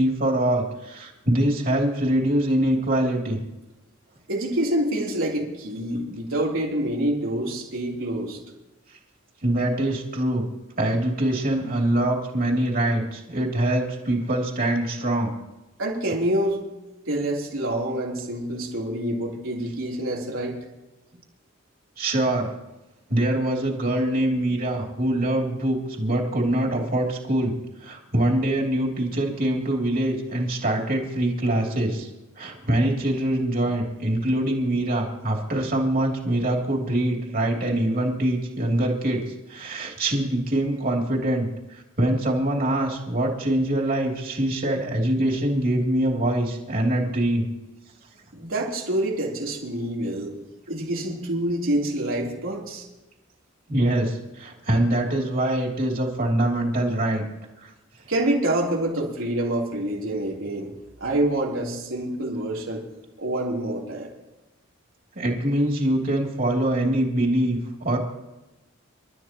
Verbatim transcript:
for all. This helps reduce inequality. Education feels like a key. Without it, many doors stay closed. That is true. Education unlocks many rights. It helps people stand strong. And can you tell us long and simple story about education as a right? Sure, there was a girl named Meera who loved books but could not afford school. One day, a new teacher came to village and started free classes. Many children joined, including Meera. After some months, Meera could read, write, and even teach younger kids. She became confident. When someone asked, "What changed your life?" she said, "Education gave me a voice and a dream." That story touches me well. Education truly changed life paths. Yes, and that is why it is a fundamental right. Can we talk about the freedom of religion again? I want a simple version one more time. It means you can follow any belief or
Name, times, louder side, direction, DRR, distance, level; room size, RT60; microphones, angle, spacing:
voice 1, 0.0-3.4 9.4-10.4 10.8-15.3 22.0-22.5 23.1-27.5 27.8-32.1 32.4-47.5 53.7-57.2 57.6-57.7 65.1-68.0, right 1 dB, 45° right, -2 dB, 3.0 m, -24 dB
voice 2, 4.3-8.4 15.8-16.6 17.1-20.6 48.3-50.3 50.7-52.9 58.1-60.7 61.0-62.8 63.2-64.1, right 1 dB, 85° right, -2 dB, 3.5 m, -26 dB
29.0 x 13.0 x 3.0 m, 1.0 s
head